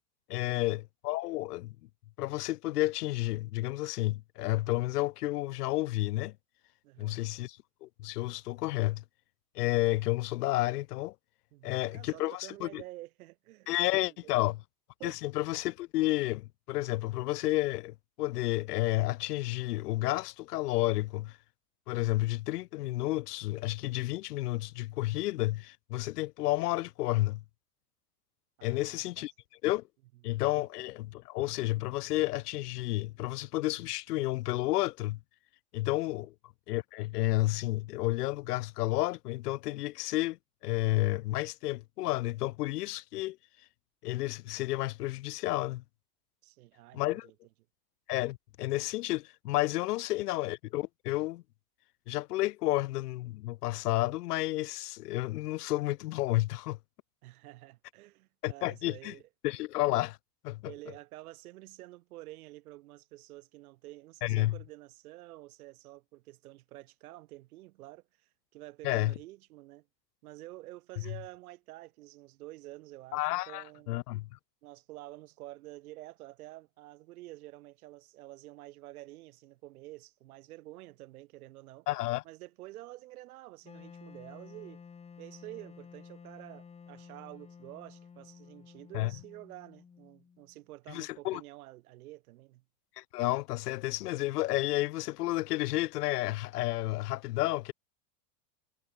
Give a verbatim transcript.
Eh, qual pra você poder atingir, digamos assim, eh, pelo menos é o que eu já ouvi, né, não sei Aham. se isso se eu estou correto, eh, que eu não sou da área, então, Uhum. eh, Não, que só pra você trocando uma poder ideia. é, então, porque assim, pra você poder, por exemplo, pra você poder, eh, atingir o gasto calórico, por exemplo, de trinta minutos, acho que de vinte minutos de corrida, você tem que pular uma hora de corda. É nesse Ah, tá. sentido, entendeu? Uhum. Então, eh, ou seja, pra você atingir pra você poder substituir um pelo outro, então, é é assim, olhando o gasto calórico, então teria que ser, eh, mais tempo pulando, então por isso que ele se seria mais prejudicial, né. Sim. Ah, Mas entendi, entendi. é, é nesse sentido. Mas eu não sei não, eh, eu eu já pulei corda no no passado, mas eu não sou muito bom, então Ah, isso aí deixei pra lá. ele acaba sempre sendo um porém, ali, pra algumas pessoas que não têm não sei se é É. coordenação ou se é só por questão de praticar um tempinho, claro, que vai pegando É. ritmo, né. Mas eu eu fazia Muay Thai, fiz uns dois anos, eu acho, Ah, então não. nós pulávamos corda direto, até a as gurias, geralmente, elas elas iam mais devagarinho, assim, no começo, com mais vergonha também, querendo ou não, Aham. mas depois elas engrenavam, assim, no ritmo delas e e é isso aí, o importante é o cara achar algo que goste, que faça sentido e É. se jogar, né, não não se E importar muito você com a pula opinião al alheia também, né. Não, tá certo, é isso mesmo. E vo e aí você pula daquele jeito, né, ra eh, rapidão que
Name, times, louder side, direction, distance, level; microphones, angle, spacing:
voice 1, 0.3-1.7 2.2-6.3 7.0-9.0 9.5-11.1 11.6-12.8 13.7-14.6 15.0-21.4 21.9-27.4 28.6-29.3 29.6-29.8 30.2-35.2 35.7-36.3 36.7-40.4 40.6-43.4 44.0-45.8 46.9-47.3 48.1-51.4 52.1-56.8 58.4-59.1 59.4-60.2 60.4-60.7 64.2-64.6 68.8-69.1 73.1-74.4 81.9-82.2 88.9-89.1 90.9-91.4 93.0-97.7, left 18 dB, 80° left, 0.9 m, -31 dB
voice 2, 6.8-7.2 11.5-13.7 14.0-14.4 15.0-15.1 28.6-29.2 30.6-30.7 36.2-36.3 46.4-47.3 49.8-49.9 57.2-59.2 60.6-69.9 70.2-74.0 74.6-81.9 82.2-84.8 85.2-92.6, right 18 dB, 65° right, 4.9 m, -49 dB
Wind instrument woodwind instrument, 83.6-90.6, left 6 dB, 15° left, 2.3 m, -52 dB
supercardioid pair, 155°, 46 cm